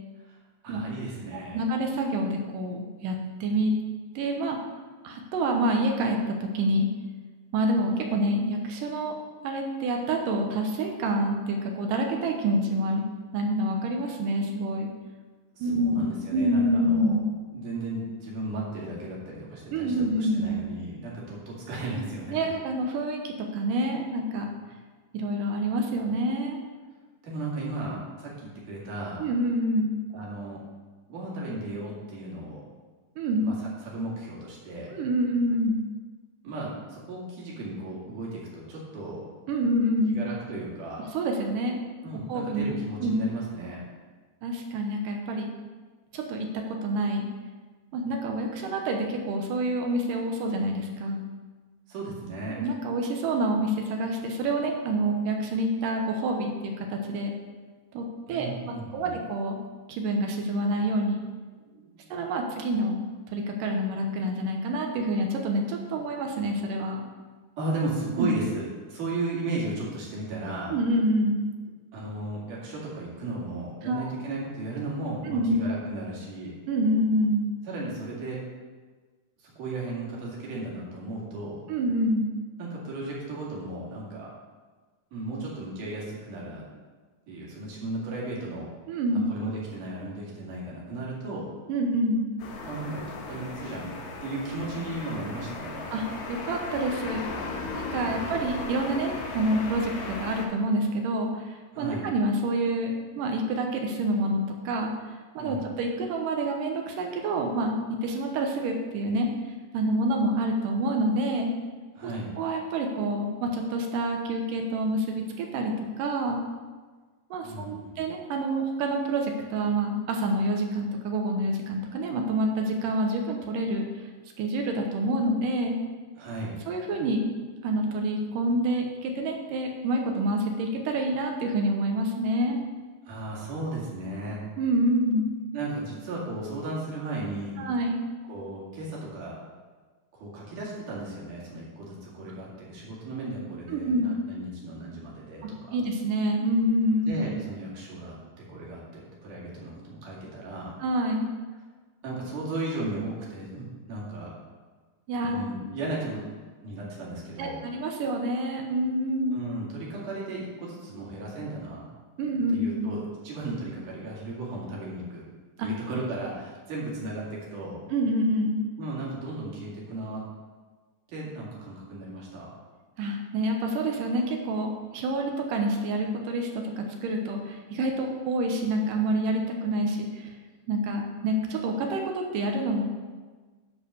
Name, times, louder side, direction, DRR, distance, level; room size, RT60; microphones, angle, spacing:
voice 1, 0.6-1.6 15.5-17.2 17.5-22.6 27.2-29.3 30.1-30.6 31.1-32.6 33.4-33.6 33.8-34.9 36.4-39.2 40.1-41.1 42.0-43.8 51.9-52.6 58.3-59.2 61.6-62.3 67.6-70.7 71.9-76.5 77.6-78.4 79.4-81.6 82.6-84.3 85.1-86.6 87.3-88.7 89.3-91.5 92.7-93.9 94.2-96.1 98.1-98.4 101.7-102.0 105.4-105.7 112.0-112.3 117.4-118.0 126.2-126.6 133.1-134.4 135.5-137.6 138.3-139.4 140.1-145.8 147.1-150.7 152.0-154.3 155.2-156.2 156.6-157.6 159.3-161.9 162.5-165.3 165.6-167.8 168.8-170.2 171.1-172.5, right 2 dB, 70° right, -5 dB, 3.7 m, -35 dB
voice 2, 1.3-3.8 4.2-4.6 5.0-6.9 7.5-9.1 9.4-13.0 13.3-14.9 15.6-16.0 16.3-17.3 19.7-20.6 22.3-24.5 25.1-26.6 29.2-30.0 33.2-33.5 34.9-35.8 39.5-40.2 41.1-41.8 42.3-43.2 44.4-45.5 46.1-47.3 47.9-51.2 52.5-57.3 57.9-58.5 58.9-59.6 59.9-61.2 62.1-63.0 63.3-67.0 68.1-68.3 70.7-71.4 73.8-74.1 75.3-75.6 76.7-77.5 81.7-82.3 88.9-89.3 91.7-92.2 95.9-96.0 96.3-97.3 97.7-104.9 105.4-109.3 109.7-111.5 112.0-112.1 112.4-116.4 117.3-123.9 124.4-125.8 126.7-127.2 127.6-132.6 134.6-135.2 137.6-138.0 143.7-144.1 145.4-147.2 150.8-151.3 155.1-155.4 157.4-159.4 162.2-162.9 165.6-165.7 167.9-168.6 173.0-180.3 180.7-182.8, right 1 dB, 85° right, 2 dB, 2.6 m, -27 dB
sound 1, 92.4-100.5, left 3 dB, 85° left, 2.7 m, -36 dB
10.0 x 4.5 x 6.7 m, 1.4 s
omnidirectional pair, 3.8 m